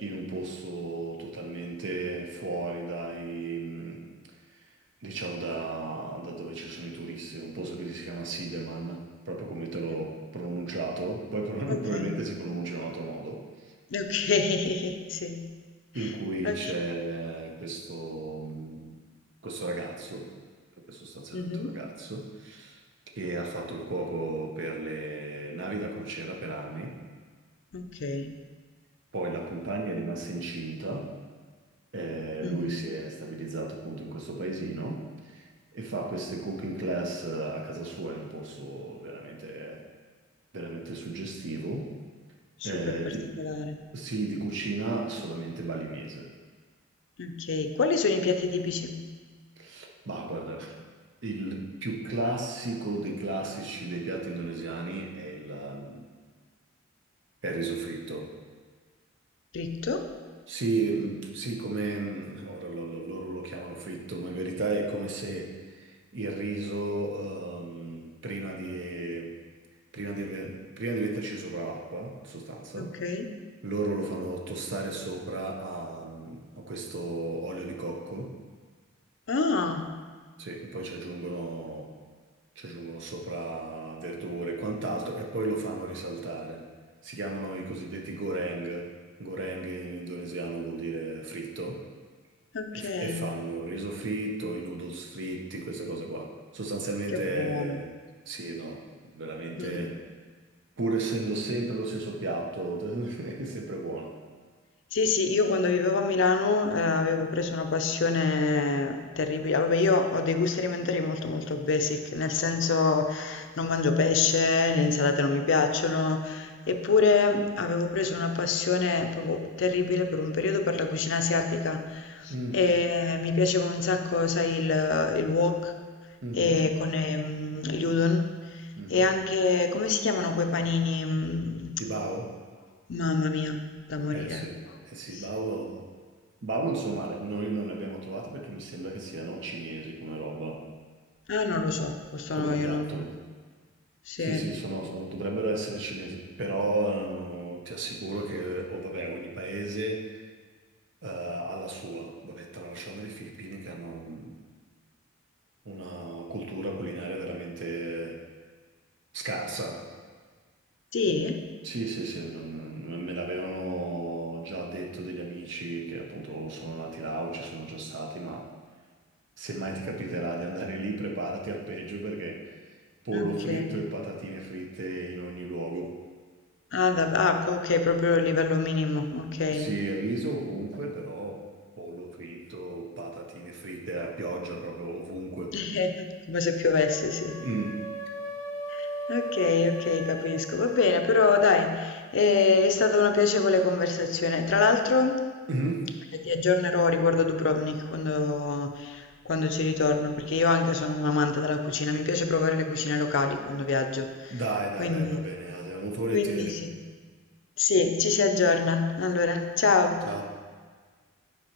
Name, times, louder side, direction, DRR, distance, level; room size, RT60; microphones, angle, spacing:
voice 1, 0.0-4.1 5.0-13.4 15.9-18.9 19.4-20.3 20.9-22.8 23.1-27.0 29.1-31.1 31.9-39.8 40.5-41.9 42.6-43.3 43.9-46.3 49.6-50.8 51.2-56.1 57.4-58.3 60.5-69.4 69.9-72.9 73.6-78.3 80.4-81.9 82.6-86.7 87.0-88.9 89.2-91.8 92.7-97.9 98.3-98.8 99.1-100.0 100.8-104.1 122.3-122.6 126.2-126.6 128.8-129.1 131.8-132.3 134.1-135.9 136.4-140.6 142.3-143.1 144.2-150.2 151.0-154.4 155.6-158.2 159.1-159.8 161.6-168.5 169.4-172.4 173.0-176.0 179.5-181.4 181.8-185.6 187.4-187.8 195.5-195.9 204.3-206.6 210.0-210.2, right 2 dB, 60° right, 2 dB, 0.7 m, -34 dB
voice 2, 11.7-12.1 13.9-15.4 16.0-16.1 16.4-16.5 21.3-21.7 27.7-28.3 32.4-32.7 42.6-42.8 43.4-43.8 47.2-49.0 59.5-60.0 72.8-73.3 79.3-79.9 92.5-93.3 97.3-97.8 99.6-99.8 104.9-125.7 126.3-128.2 128.9-131.7 132.9-134.4 135.1-135.3 141.3-143.1 144.1-144.4 160.9-161.4 173.1-173.8 176.7-179.7 185.5-187.4 188.7-195.2 196.2-204.4 204.8-205.2 206.1-206.7 207.6-210.0, left 4 dB, 65° left, 6 dB, 0.5 m, -26 dB
sound 1, 186.8-191.7, right 1 dB, 15° left, 0.5 m, -37 dB
7.5 x 5.4 x 2.9 m, 1.5 s
head